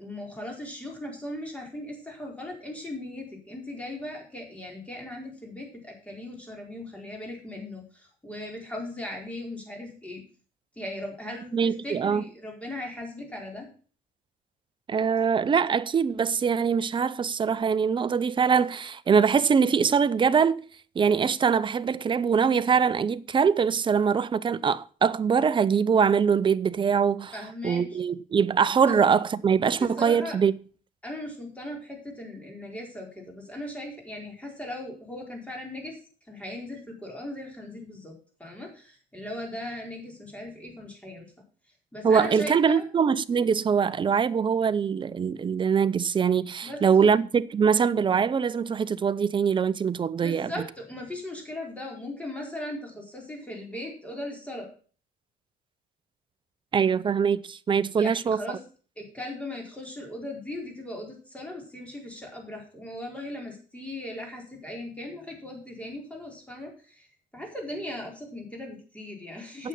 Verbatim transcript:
ما هو خلاص الشيوخ نفسهم مش عارفين ايه الصح والغلط. امشي بنيتك، انت جايبه ك... يعني كائن عندك في البيت، بتاكليه وتشربيه ومخليه بالك منه وبتحافظي عليه ومش عارف ايه. يعني رب... هل ماشي اه. تفتكري ربنا هيحاسبك على ده؟ آه لا اكيد، بس يعني مش عارفه الصراحه، يعني النقطه دي فعلا لما بحس ان في اثاره جدل. يعني قشطه، انا بحب الكلاب وناويه فعلا اجيب كلب، بس لما اروح مكان أ- اكبر هجيبه واعمل له البيت بتاعه، فهماكي. ويبقى حر بس اكتر، ما يبقاش بس مقيد في الصراحه بيت. انا مش مقتنعه بحته الن- النجاسه وكده. بس انا شايفه يعني حاسه لو هو كان فعلا نجس كان هينزل في القران زي الخنزير بالظبط، فاهمه؟ اللي هو ده نجس ومش عارف ايه فمش هينفع. بس هو انا الكلب شايفه نفسه مش نجس، هو لعابه هو ال- ال- اللي نجس يعني. بس لو لمسك مثلا بلعابه لازم تروحي تتوضي تاني لو انتي متوضية قبل كده. بالظبط مفيش مشكله في ده. وممكن مثلا تخصصي في البيت اوضه للصلاه. ايوه فهماكي، ما يدخلهاش يعني هو فاضي. خلاص الكلب ما يدخلش الأوضة دي، ودي تبقى أوضة صلاة، بس يمشي في الشقة براحته. والله لمستيه لا حسيت أيا كان روحي اتوضي تاني وخلاص، فاهمة؟ فحاسة الدنيا أبسط من كده بكتير يعني.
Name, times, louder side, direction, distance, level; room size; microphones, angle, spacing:
voice 1, 0.0-10.2 10.8-13.7 27.3-28.0 28.9-29.0 29.6-30.4 31.0-36.0 36.3-38.1 38.4-41.3 41.9-42.8 46.6-47.1 50.2-54.7 57.9-58.6 59.0-67.1 67.3-69.7, left 1 dB, 10° left, 4.5 m, -38 dB
voice 2, 11.5-12.2 14.9-20.6 21.0-27.3 27.6-30.5 42.0-50.5 56.7-58.4, right 6 dB, 30° right, 0.6 m, -23 dB
8.9 x 7.2 x 7.2 m
cardioid pair, 110°, 17 cm